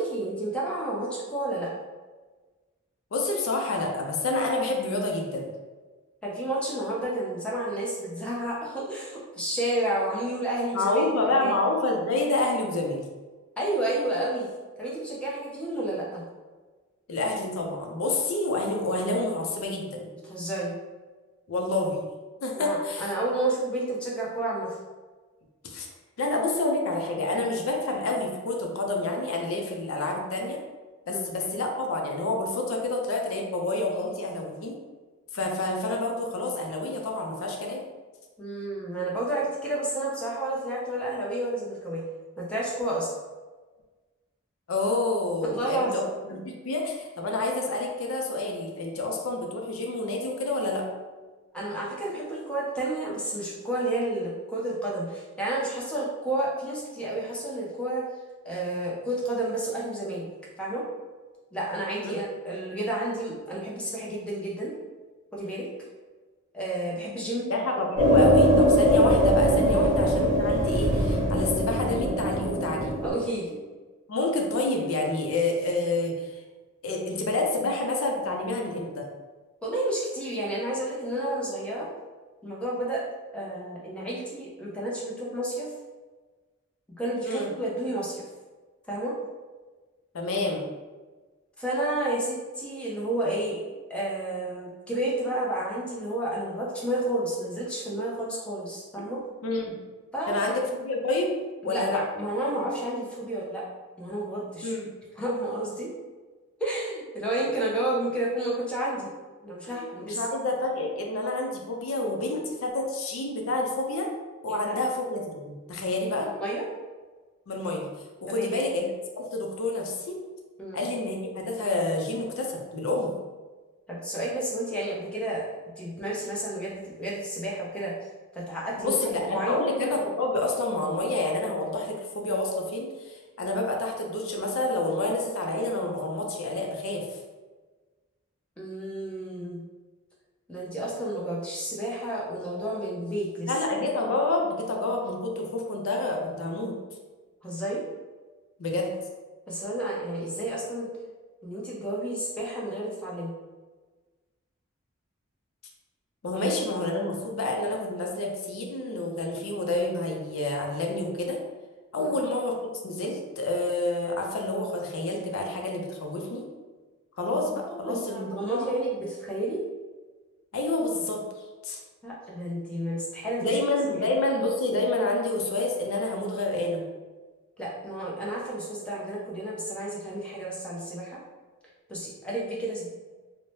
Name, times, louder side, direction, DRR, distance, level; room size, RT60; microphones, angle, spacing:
voice 1, 0.0-1.7 6.2-11.5 13.6-14.5 14.8-16.2 20.2-20.7 22.5-24.7 31.1-31.3 38.4-42.0 42.4-43.1 45.4-46.1 51.5-58.0 58.4-60.3 60.6-60.9 61.5-64.7 65.3-65.7 66.5-67.5 69.7-69.9 73.0-73.6 79.6-81.9 82.4-83.0 83.3-85.7 87.0-88.2 88.9-89.2 91.6-93.6 93.9-99.2 100.1-100.4 101.6-103.6 104.0-104.7 105.2-105.9 106.6-109.1 109.4-110.2 114.5-114.8 116.2-116.7 118.3-118.6 120.6-120.8 123.9-125.5 125.8-127.9 128.3-129.0 129.3-129.7 138.6-139.6 140.5-143.5 147.4-147.8 149.5-150.9 151.4-153.3 162.0-162.2 167.6-169.6 172.0-173.6 177.6-181.2 181.9-182.9, right 1 dB, 5° left, -6 dB, 0.5 m, -31 dB
voice 2, 3.1-5.5 10.7-13.0 17.1-20.1 21.5-22.0 22.4-23.1 25.7-25.9 26.2-30.6 31.1-34.7 35.3-37.8 44.7-50.8 62.0-62.1 67.5-73.0 74.1-76.4 76.8-79.0 87.2-87.5 90.1-90.7 99.0-99.1 99.4-99.9 100.3-102.0 104.6-104.9 109.7-114.1 114.4-116.3 117.5-117.9 118.2-118.9 119.2-120.2 120.7-123.1 128.8-137.0 143.5-146.8 148.6-148.9 156.2-161.4 161.9-166.4 167.2-168.7 170.5-171.2 171.6-171.8 173.4-176.9, left 2 dB, 85° left, 2 dB, 0.5 m, -28 dB
sound 1, 68.0-73.1, equal, 20° right, 1.0 m, -21 dB
2.7 x 2.0 x 3.0 m, 1.3 s
head